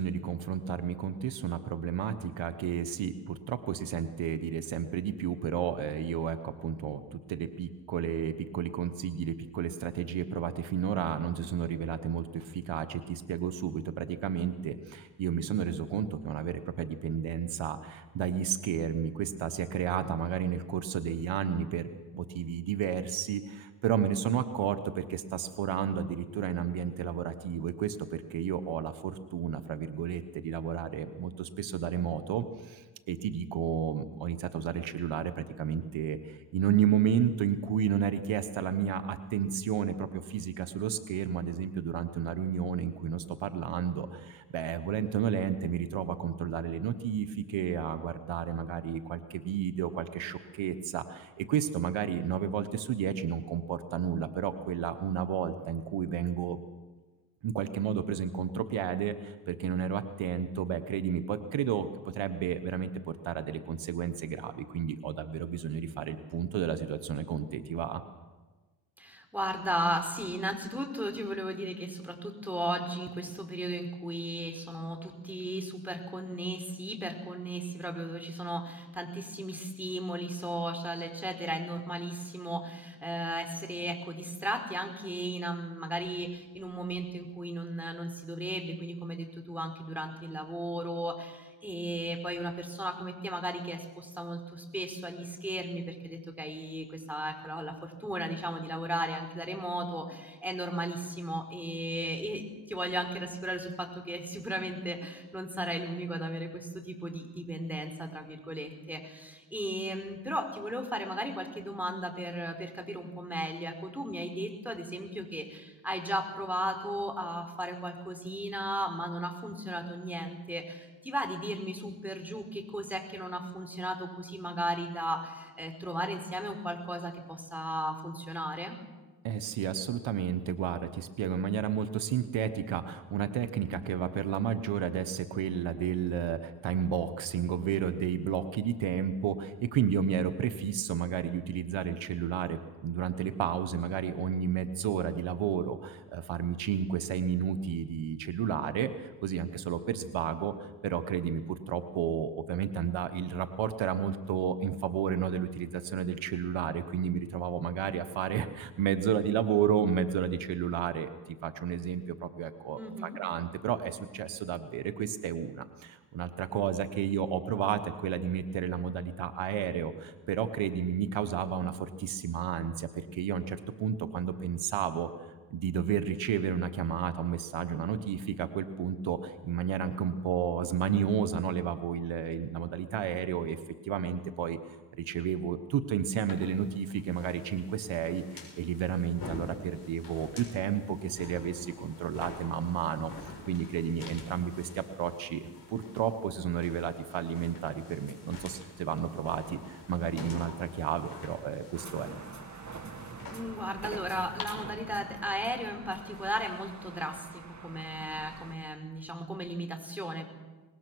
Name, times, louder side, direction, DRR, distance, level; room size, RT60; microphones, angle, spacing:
voice 1, 0.0-56.6 57.4-61.9 62.1-68.0 129.2-175.1 175.5-183.6 183.8-184.6 185.0-202.1, right 9 dB, 80° right, 11 dB, 1.2 m, -32 dB
voice 2, 69.0-128.8 162.7-163.2 203.3-210.3, right 1 dB, 5° right, 5 dB, 4.7 m, -36 dB
sound 1, 186.3-204.4, left 3 dB, 50° left, 6.9 m, -47 dB
sound 2, 201.7-208.5, right 5 dB, 40° right, 2.0 m, -45 dB
24.5 x 20.5 x 6.2 m, 1.3 s
cardioid pair, 65°, 46 cm